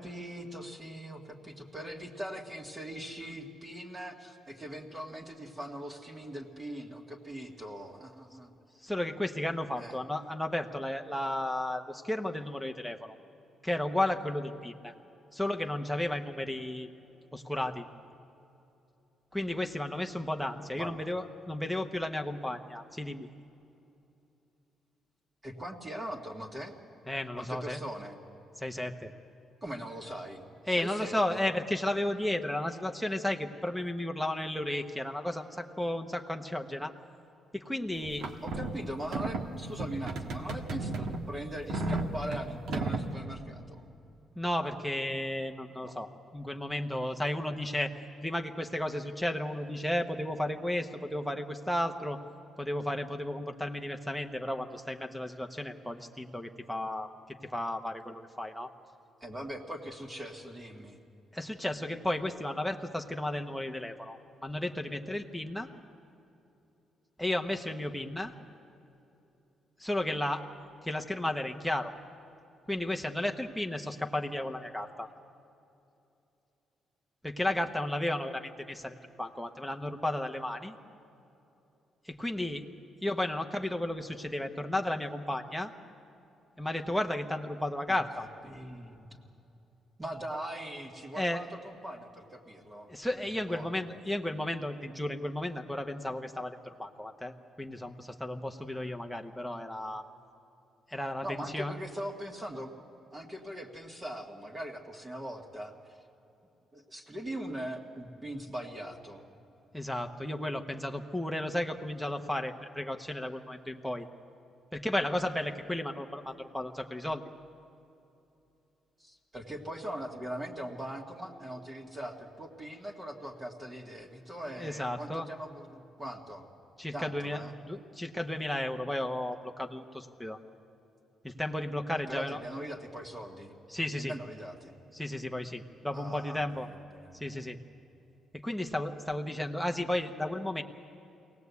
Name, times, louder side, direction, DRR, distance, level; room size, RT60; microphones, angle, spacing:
voice 1, 0.0-8.5 9.8-10.0 20.8-21.0 25.4-26.7 27.4-28.2 29.6-31.4 38.4-43.9 45.8-45.9 59.2-61.0 87.9-89.2 90.0-92.9 93.2-93.8 101.2-102.7 103.1-106.0 106.7-109.2 119.0-126.4 126.9-127.5 132.1-133.6 134.0-134.8 135.9-137.5, right 1 dB, 20° right, 1 dB, 1.9 m, -41 dB
voice 2, 8.8-13.2 13.6-14.9 15.3-16.9 17.3-17.8 19.3-23.3 27.1-27.8 28.6-29.1 30.7-36.9 37.5-38.3 44.4-47.9 48.2-52.2 52.6-57.1 57.5-58.7 61.3-65.7 67.2-68.3 69.8-70.4 70.8-71.9 72.7-75.1 77.2-80.8 82.0-82.6 83.0-85.7 86.6-88.3 91.2-91.4 92.9-97.3 97.6-100.1 100.9-101.7 109.7-114.1 114.7-117.2 124.6-125.3 126.8-130.4 131.2-132.4 133.7-134.1 134.9-136.7 137.1-137.6 138.3-140.6, left 1 dB, ahead, 3 dB, 1.0 m, -33 dB
sound 1, 38.0-43.1, right 2 dB, 75° right, 1.5 m, -34 dB
23.0 x 18.0 x 8.3 m, 2.8 s
cardioid pair, 115°, 0 cm